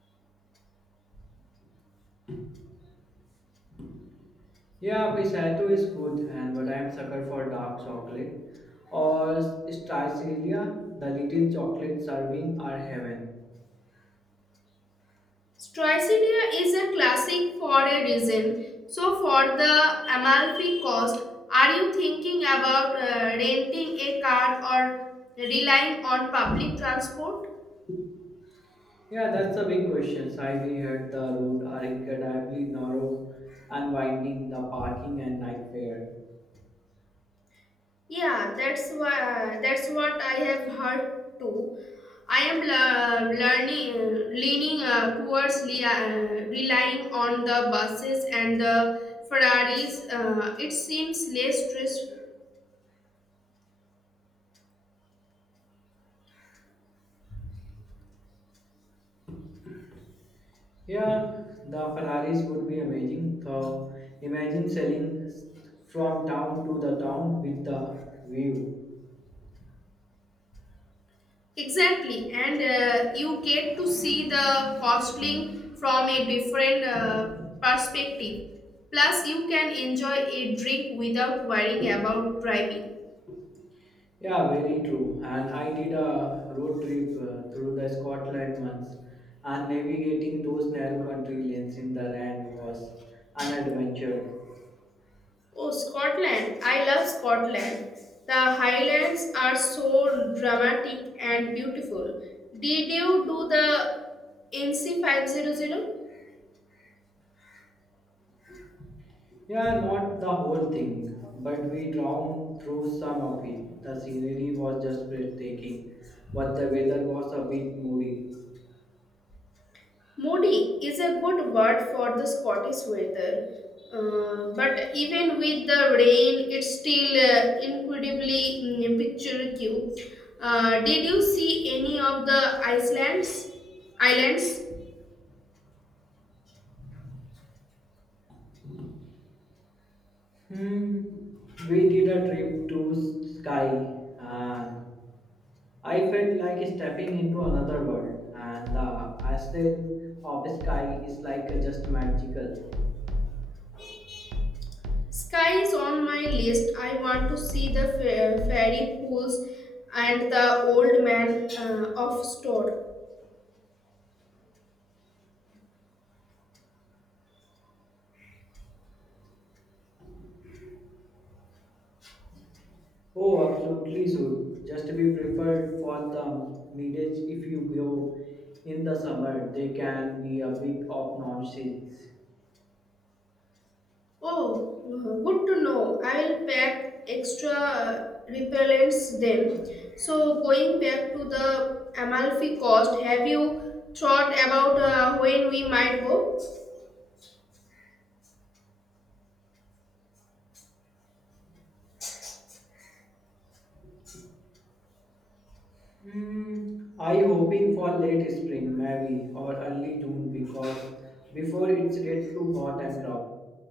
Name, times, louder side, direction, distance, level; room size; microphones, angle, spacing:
voice 1, 4.8-8.4 8.9-13.3 26.4-26.7 27.9-28.0 28.9-33.3 33.7-36.1 59.3-59.4 59.7-59.8 60.9-65.3 65.9-68.7 76.9-77.5 79.0-79.2 81.8-81.9 83.3-83.4 84.2-89.0 89.4-92.9 93.3-94.4 108.5-108.6 109.5-118.3 123.8-124.4 138.6-138.9 140.5-141.2 141.6-144.9 145.8-152.6 170.0-170.1 170.6-170.7 173.1-178.2 178.6-181.8 206.0-211.0 211.3-213.2, equal, 5° left, 1.2 m, -29 dB
voice 2, 15.6-18.5 18.9-21.1 21.5-24.9 25.4-27.3 38.1-41.0 41.4-41.7 42.3-48.9 49.3-52.2 71.6-77.3 77.6-78.3 78.9-82.8 93.4-93.5 95.6-97.8 98.3-102.1 102.5-103.9 104.5-105.8 120.2-123.4 123.9-130.1 130.4-133.4 134.0-134.6 141.6-141.7 153.8-154.3 155.1-159.4 159.9-162.7 184.2-184.6 184.8-186.7 187.1-188.0 188.3-191.6 191.9-193.5 193.9-196.5 202.0-202.4 210.6-210.8, left 2 dB, 35° left, 0.9 m, -25 dB
sound 1, 147.4-147.9 148.7-149.7 150.6-151.1 151.5-153.6 154.3-155.4 156.2-156.8 157.1-158.6, left 1 dB, 85° right, 0.4 m, -30 dB
5.0 x 2.5 x 2.4 m
cardioid pair, 90°, 0 cm